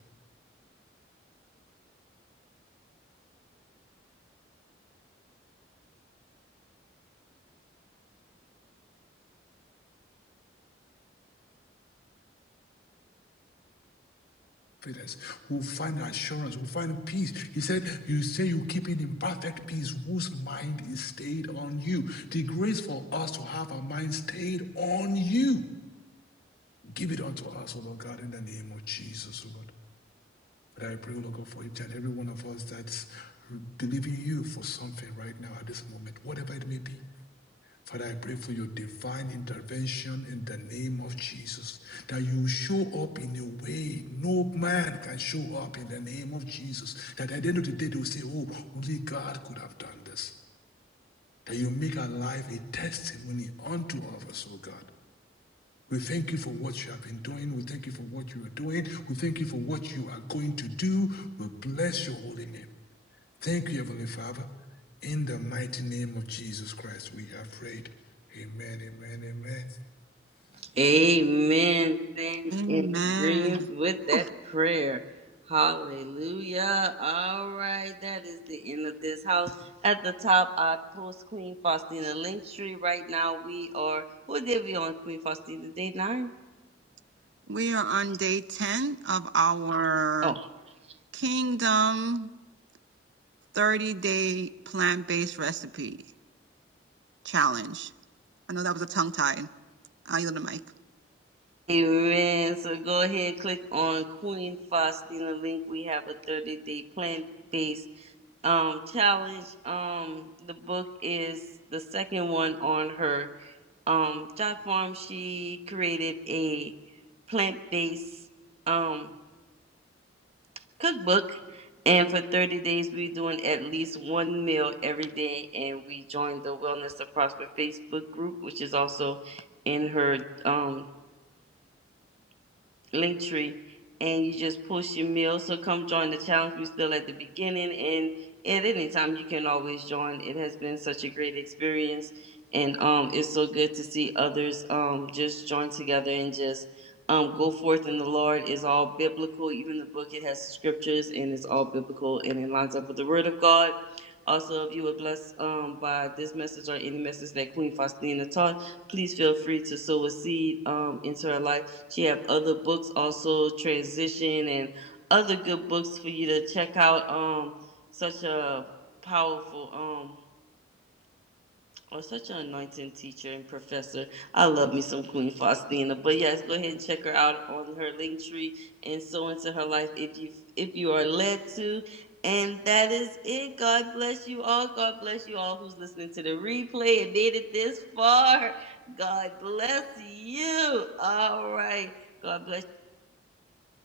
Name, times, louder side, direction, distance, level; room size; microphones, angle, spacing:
voice 1, 14.8-25.6 26.8-29.7 30.8-37.0 37.9-50.3 51.5-54.8 55.9-62.7 63.4-64.5 65.0-67.8 68.3-69.8, left 2 dB, 55° left, 2.2 m, -33 dB
voice 2, 70.8-72.9 73.2-74.2 74.5-75.0 75.5-79.5 79.8-86.3 90.2-90.4 101.7-107.3 107.5-107.8 108.4-111.4 111.7-113.3 113.9-116.7 117.3-118.0 118.7-119.1 120.8-130.8 132.9-133.5 134.0-138.1 138.4-142.1 142.5-167.5 168.0-168.6 169.0-170.1 171.9-180.3 180.6-191.9 192.2-192.6, right 3 dB, 35° right, 1.4 m, -28 dB
voice 3, 72.5-73.7 74.1-74.2 87.5-90.4 91.1-92.3 93.5-96.0 97.2-97.9 98.5-99.5 100.1-100.6, right 4 dB, 90° right, 0.8 m, -28 dB
24.0 x 23.0 x 8.8 m
head